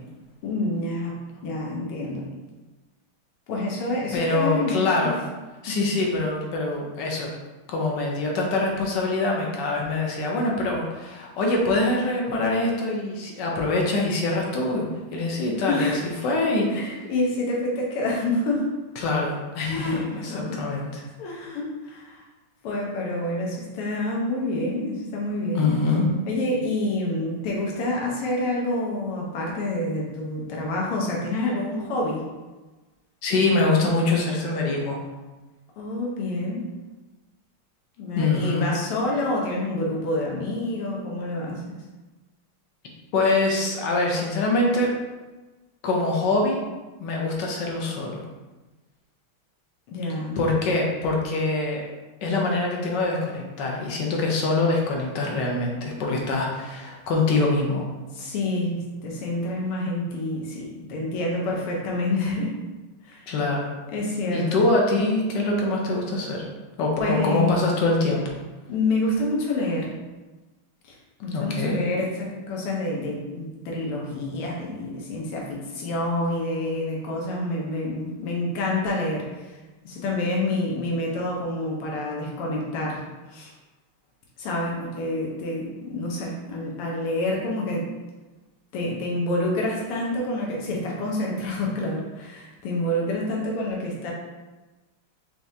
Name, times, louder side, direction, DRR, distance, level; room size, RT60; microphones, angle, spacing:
voice 1, 0.4-1.1 1.4-2.3 3.5-4.9 5.7-5.8 15.7-16.0 16.7-18.7 19.7-20.0 20.3-20.6 21.2-22.2 22.6-25.7 26.3-32.2 35.8-36.7 38.0-41.6 49.9-50.4 58.1-62.6 63.0-63.3 63.9-64.7 67.0-67.6 68.7-69.9 70.8-70.9 71.2-79.5 79.8-83.0 83.3-83.5 84.4-87.9 88.7-94.1, left 1 dB, 85° left, -2 dB, 1.8 m, -27 dB
voice 2, 4.1-5.2 5.6-7.3 7.7-14.9 15.1-16.9 19.0-21.0 25.5-26.1 33.2-35.0 38.1-38.7 43.1-44.9 45.8-46.6 47.0-48.2 50.4-51.8 52.2-57.9 63.3-63.7 64.3-66.4 66.8-68.3 71.3-71.8, left 2 dB, 65° left, -1 dB, 1.2 m, -24 dB
4.5 x 3.6 x 2.7 m, 1.2 s
omnidirectional pair, 2.4 m